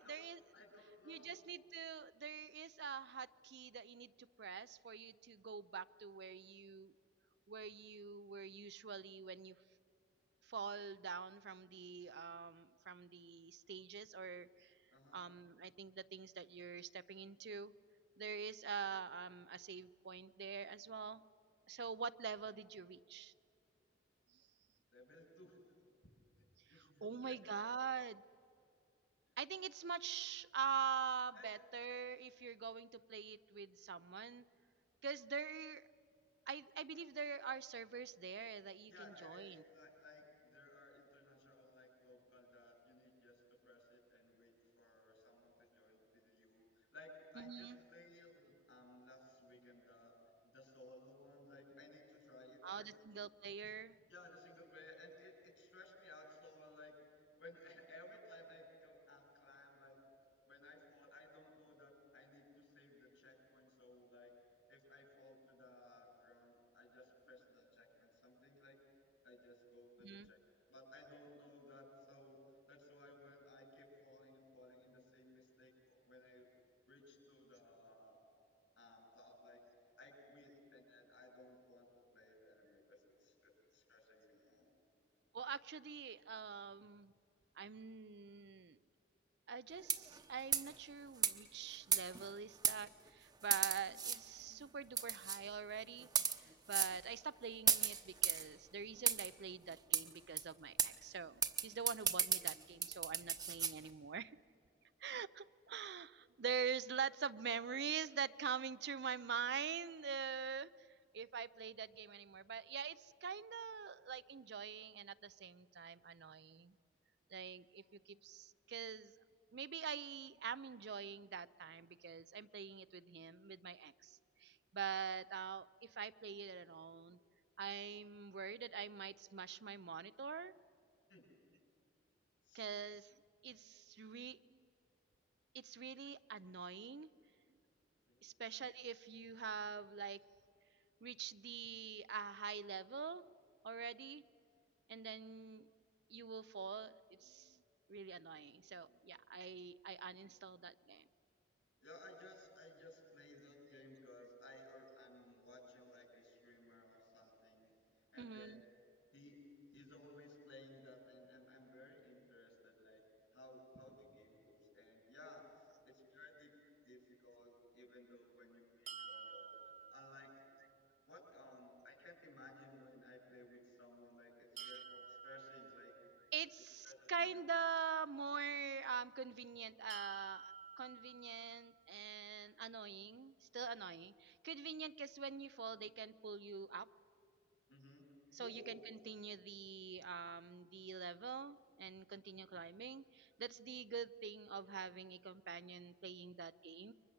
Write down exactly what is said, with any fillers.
There is you just need to there is a hotkey that you need to press for you to go back to where you where you were usually when you f- fall down from the um from the stages, or um I think the things that you're stepping into. There is a um a save point there as well. So what level did you reach? Oh my god. I think it's much uh better if you're going to play it with someone, because there I I believe there are servers there that you Yeah, can there is join. like like there are international like local that you need just to press it and wait for someone to join with you. Like I just Mm-hmm. play um last weekend the the solo one. Like I need to try it Oh, the first. single player. Yeah, the single player, and it it stressed me out so well. Like when every time I cl- uh, climb, like when I fall, I don't know that I need to save the checkpoint. So like if I fall to the ground, I just press the checkpoint. Something like I just go to the check, but I don't know that. So that's why when I keep falling and falling in the same mistake, o- when I reach to the um top, like I quit, and then I don't want to play it anymore because it's it's stressing me out. Well, actually, um, I'm I just I'm not sure which level is that, but it's super duper high already. But I stopped playing it because the reason I played that game because of my ex. So he's the one who bought me that game, so I'm not playing anymore. There's lots of memories that coming through my mind uh, if I play that game anymore. But yeah, it's kind of like enjoying and at the same time annoying. Like if you keep, because maybe I am enjoying that time because I'm playing it with him, with my ex. But uh, if I play it alone, I'm worried that I might smash my monitor because it's re it's really annoying, especially if you have like reached the uh, high level already, and then you will fall. It's really annoying. So yeah, i i uninstalled that game. Yeah, I just I just play that game because I or I'm watching like a streamer or something, and Mm-hmm. then he he's always playing that, and then I'm very interested like how how the game moves, and yeah, it's very dif- difficult even though when you play solo. Unlike what um I can't imagine when I play with someone, like it's very more stressing. Like it It's stresses me out. kind of more um convenient uh convenient and annoying, still annoying. Convenient because when you fall they can pull you up, Mm-hmm. so you can continue the um the level and continue climbing. That's the good thing of having a companion playing that game.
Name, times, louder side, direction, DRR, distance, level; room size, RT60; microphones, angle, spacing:
voice 1, 0.0-0.4 0.8-6.9 7.5-9.5 10.5-14.7 15.1-17.7 18.2-21.2 21.7-23.3 26.7-28.2 29.4-34.4 35.0-35.8 36.5-39.6 47.3-47.8 52.6-54.0 70.0-70.3 85.3-87.1 87.6-88.8 89.5-104.4 105.0-110.7 111.1-116.7 117.3-119.1 119.5-127.2 127.6-130.5 132.5-133.1 133.4-134.7 135.5-137.1 138.2-140.2 141.0-143.2 143.6-144.2 144.9-145.7 146.1-147.6 147.9-151.0 158.2-158.6 174.6-174.8 176.3-186.9 188.3-196.9, right 6 dB, 60° right, 18 dB, 0.6 m, -45 dB
voice 2, 0.5-1.3 14.9-15.2 24.9-25.6 26.7-27.4 31.3-31.5 38.9-50.1 50.4-52.9 54.1-56.9 57.4-60.0 60.5-64.3 64.7-68.8 69.2-70.4 70.7-72.4 72.7-76.5 76.9-78.2 78.8-79.6 80.0-81.9 82.1-84.7 131.1-131.2 132.4-132.7 138.1-138.2 151.8-157.7 158.1-158.6 159.1-159.4 159.7-163.0 163.3-166.5 166.8-169.5 169.9-170.3 171.1-175.9 176.8-177.5 187.7-188.0 188.4-188.8, left 1 dB, 80° left, 2 dB, 7.8 m, -60 dB
sound 1, 89.8-90.2 90.5-90.7 91.2-91.3 91.9-92.3 92.6-92.8 93.5-94.2 95.0-95.4 96.0-96.4 96.7-96.9 97.7-98.4 99.1-99.3 99.9-100.0 100.4-100.5 100.8-100.9 101.4-103.7, right 7 dB, 20° right, 0.9 m, -34 dB
sound 2, 168.9-170.8 174.6-176.6 179.9-181.9, right 7 dB, 40° right, 1.1 m, -53 dB
29.0 x 24.0 x 7.9 m, 2.6 s
head